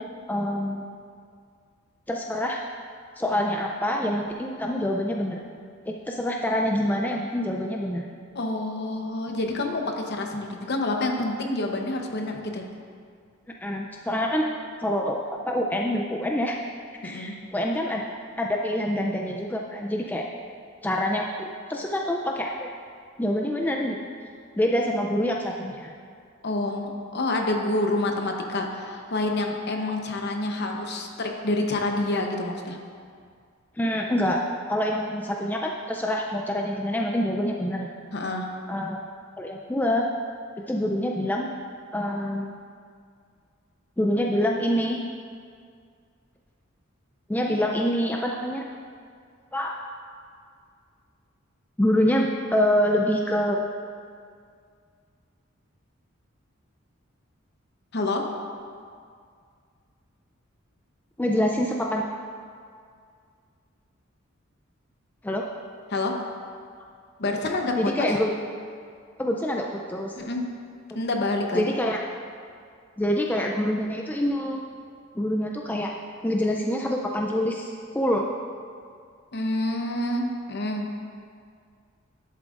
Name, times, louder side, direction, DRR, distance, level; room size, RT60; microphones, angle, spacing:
voice 1, 0.3-0.9 2.1-2.6 3.2-5.4 5.9-8.1 13.6-14.4 14.8-16.6 17.0-18.0 18.4-20.2 20.8-22.7 23.2-24.0 24.6-25.9 33.8-34.4 34.7-37.9 38.7-39.0 39.4-40.1 40.7-41.5 41.9-42.5 44.0-45.0 47.3-48.6 49.5-49.8 51.8-53.6 61.2-62.1 65.2-65.4 67.7-68.3 69.2-70.2 71.5-72.0 73.0-74.6 75.1-75.9 76.2-78.3, equal, 10° left, 0 dB, 0.3 m, -26 dB
voice 2, 8.3-12.6 17.0-17.3 26.4-32.8 38.1-38.5 57.9-58.3 65.9-66.2 67.2-68.1 70.2-70.4 70.9-71.7 79.3-80.9, left 2 dB, 55° left, 2 dB, 0.8 m, -27 dB
10.5 x 7.7 x 2.5 m, 2.2 s
head